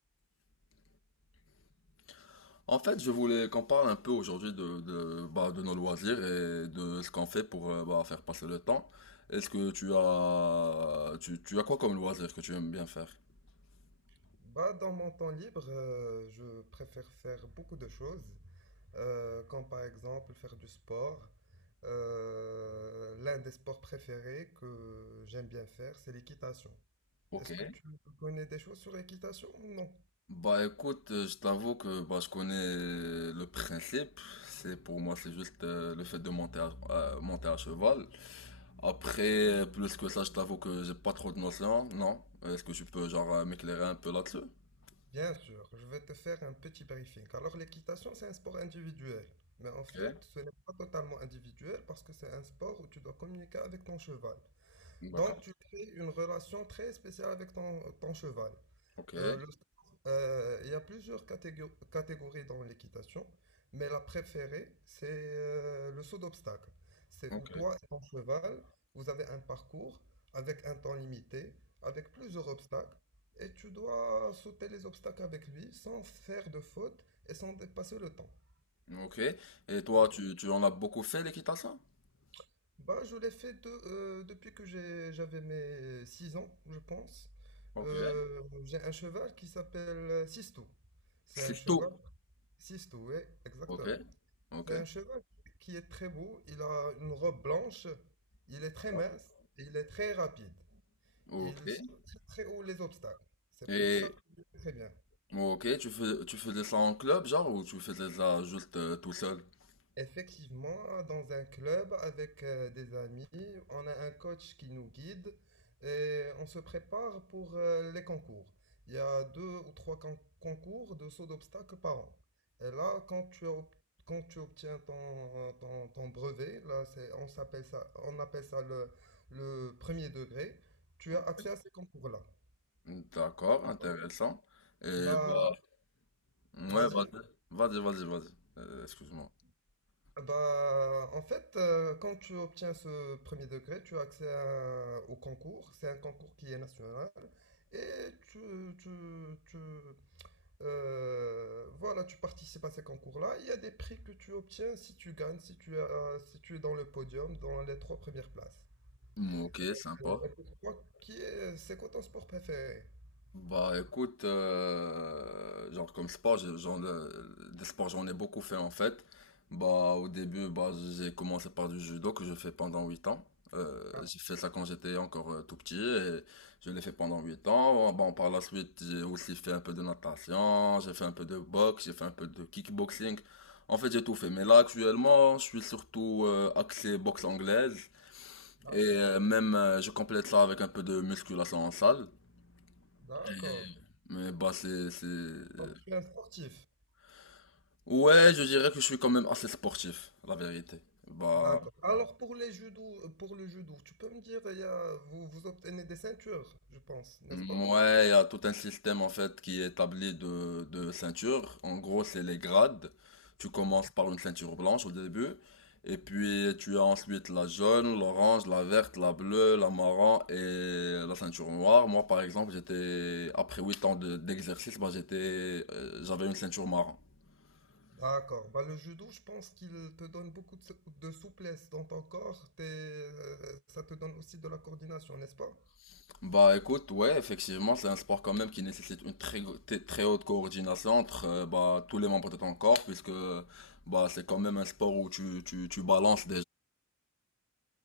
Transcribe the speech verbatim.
En fait, je voulais qu'on parle un peu aujourd'hui de, de, bah, de nos loisirs et de ce qu'on fait pour euh, bah, faire passer le temps. Est-ce que tu as, tu, tu as quoi comme loisir que tu aimes bien faire? Bah, dans mon temps libre, euh, je préfère faire beaucoup de choses, euh, comme par exemple faire du sport. Euh, l'un des sports préférés que j'aime bien faire, c'est l'équitation. Ok. Est-ce que tu connais des choses sur l'équitation ou non? Bah écoute, euh, je t'avoue que bah, je connais le principe. C'est pour moi, c'est juste euh, le fait de monter à, euh, monter à cheval. Après, plus que ça, je t'avoue que j'ai pas trop de notions. Non. Est-ce que tu peux genre euh, m'éclairer un peu là-dessus? Bien sûr, je vais te faire un petit briefing. Alors, l'équitation, c'est un sport individuel. Mais en fait, Ok. ce n'est pas totalement individuel parce que c'est un sport où tu dois communiquer avec ton cheval. Donc, D'accord. tu crées une relation très spéciale avec ton, ton cheval. Ok. Euh, le sport, euh, il y a plusieurs catégo- catégories dans l'équitation, mais la préférée, c'est euh, le saut d'obstacle. C'est où Ok. toi et ton cheval, vous avez un parcours avec un temps limité, avec plusieurs obstacles, et tu dois sauter les obstacles avec lui sans faire de faute et sans dépasser le temps. Ok. Et toi, tu, tu en as beaucoup fait l'équitation? Bah, je l'ai fait de- euh, depuis que j'ai- j'avais mes six ans, je pense. Ok. Euh, j'ai un cheval qui s'appelle Sisto. C'est un C'est cheval tout. Sisto, oui, Ok. exactement. Ok. C'est un cheval qui est très beau. Il a une robe blanche. Il est très mince et il est très rapide. Ok. Il saute très, très haut les obstacles. C'est pour ça Et qu'il est très bien. ok, tu fais, tu faisais ça en club, genre, ou tu faisais ça juste euh, tout seul? Effectivement, dans un club avec euh, des amis, on a un coach qui nous guide et on se prépare pour euh, les concours. Il y a deux ou trois con- concours de saut d'obstacles par an. Et là, quand tu, ob- quand tu obtiens ton, ton, ton brevet, là, c'est, on s'appelle ça, on appelle ça le, le premier degré, tu as accès à ces concours-là. D'accord, intéressant. Et Bah, bah, ouais, vas-y. vas-y, vas-y, vas-y, vas-y. Euh, excuse-moi. Bah, en fait, euh, quand tu obtiens ce premier degré, tu as accès à- au concours. C'est un concours qui est national. Et tu, tu, tu, euh, voilà, tu participes à ces concours-là. Il y a des prix que tu obtiens si tu gagnes, si tu, as- si tu es dans le podium, dans les trois premières places. Ok, sympa. Euh, et pour toi, qui est, c'est quoi ton sport préféré? Bah écoute, euh, genre comme sport, j'ai- j'en, euh, des sports j'en ai beaucoup fait en fait. Bah au début, bah j'ai commencé par du judo que je fais pendant huit ans. Euh, Ah, j'ai fait ça quand j'étais encore euh, tout petit et je l'ai fait pendant huit ans. Bon, par la suite, j'ai aussi fait un peu de natation, j'ai fait un peu de boxe, j'ai fait un peu de kickboxing. En fait, j'ai tout fait. Mais là actuellement, je suis surtout euh, axé boxe anglaise et ah, euh, même euh, je complète ça avec un peu de musculation en salle. d'accord. Mais bah c'est c'est Donc, tu es un sportif. ouais, je dirais que je suis quand même assez sportif, la vérité. Bah D'accord. Alors pour les judo, pour le judo, tu peux me dire, il y a, vous, vous obtenez des ceintures, je pense, n'est-ce pas? ouais, il y a tout un système en fait qui est établi de de ceintures. En gros, c'est les grades. Tu commences par une ceinture blanche au début et puis tu as ensuite la jaune, l'orange, la verte, la bleue, la marron et la ceinture noire. Moi par exemple, j'étais après huit ans de- d'exercice, bah j'étais euh, j'avais une ceinture marron. D'accord. Bah, le judo, je pense qu'il te donne beaucoup de, sou- de souplesse dans ton corps. T'es- euh, ça te donne aussi de la coordination, n'est-ce pas? Bah écoute, ouais, effectivement, c'est un sport quand même qui nécessite une très, gr- très, très haute coordination entre euh, bah, tous les membres de ton corps, puisque bah, c'est quand même un sport où tu, tu, tu balances des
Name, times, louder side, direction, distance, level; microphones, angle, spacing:
voice 1, 2.7-8.9 9.3-13.1 27.3-27.7 30.3-38.6 38.8-44.5 49.9-50.1 55.0-55.2 59.1-59.3 67.3-67.6 78.9-81.8 87.8-88.1 91.4-91.8 93.7-94.0 94.5-94.8 98.9-99.0 101.3-101.9 103.7-104.1 105.3-109.4 132.9-134.4 134.8-135.5 136.6-137.1 137.5-138.3 138.6-139.3 159.2-160.2 163.3-169.0 169.5-173.2 173.5-183.2 183.7-187.9 188.1-192.1 193.3-193.7 194.1-195.7 197.9-200.8 201.1-201.6 207.3-212.9 213.4-215.4 215.8-227.0 236.2-246.4, left 4 dB, 75° left, 1.7 m, -31 dB
voice 2, 14.4-18.4 18.9-21.3 21.8-26.8 27.4-30.0 45.1-58.6 59.1-63.4 63.7-70.1 70.3-73.0 73.4-78.4 80.0-80.1 82.3-82.4 82.8-87.3 87.8-90.7 91.3-92.0 92.6-94.0 94.7-95.2 95.6-98.1 98.5-99.3 99.6-100.8 101.4-103.2 103.6-104.1 104.5-105.0 110.0-115.4 115.8-118.5 118.9-122.2 122.6-123.8 124.1-130.7 131.0-132.3 133.8-133.9 135.0-135.6 136.7-137.1 139.4-139.5 140.2-150.3 150.6-158.6 159.2-162.9 173.9-174.1 188.6-189.1 193.0-193.7 195.6-196.6 201.3-207.7 227.9-235.6, right 2 dB, 65° right, 6.6 m, -40 dB
head